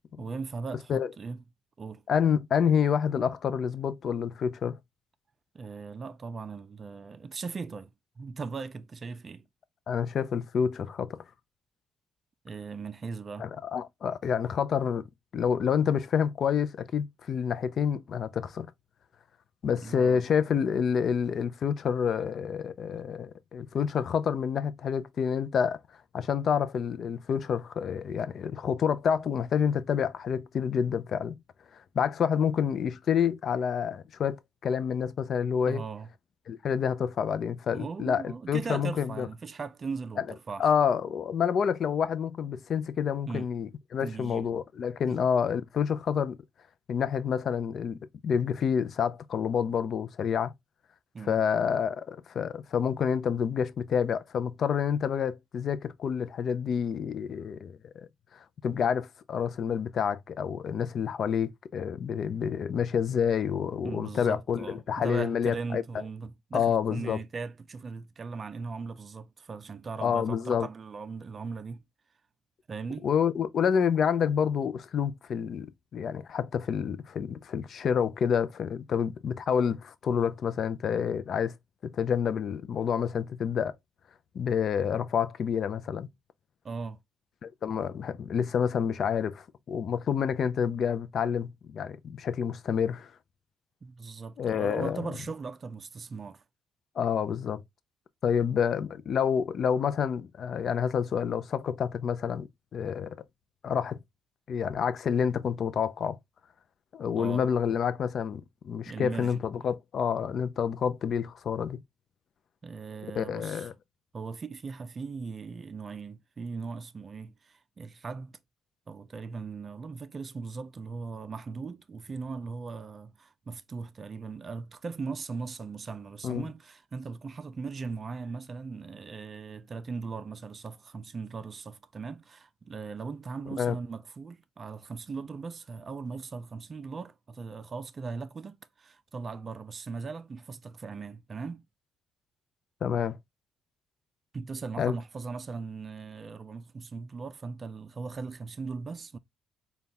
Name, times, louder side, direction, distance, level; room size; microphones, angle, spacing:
voice 1, 0.2-1.4 1.8-2.0 5.5-9.5 12.4-13.5 19.8-20.3 35.7-36.1 37.7-40.7 43.3-43.5 44.0-44.5 45.1-45.2 51.1-51.4 63.8-71.8 72.7-73.1 86.6-87.0 93.8-96.4 107.2-107.5 108.9-109.4 112.6-113.7 114.1-118.4 118.9-141.7 144.3-149.2, right 4 dB, 40° right, 0.4 m, -39 dB
voice 2, 2.1-4.8 9.9-11.2 13.4-15.0 15.3-18.7 19.6-25.8 26.1-31.4 31.9-35.8 36.5-39.3 40.6-46.4 46.9-48.0 48.2-50.5 51.3-58.1 58.6-65.8 66.5-67.2 70.0-70.7 73.0-81.5 81.8-83.8 84.3-86.1 87.4-93.1 94.4-95.1 97.0-97.6 98.2-103.2 103.6-104.0 104.5-106.2 106.9-111.8 113.2-113.7 126.2-126.5 133.6-133.8 142.8-143.2 144.8-145.0, left 7 dB, 60° left, 0.4 m, -28 dB
4.0 x 2.3 x 3.4 m
cardioid pair, 90°, 0 cm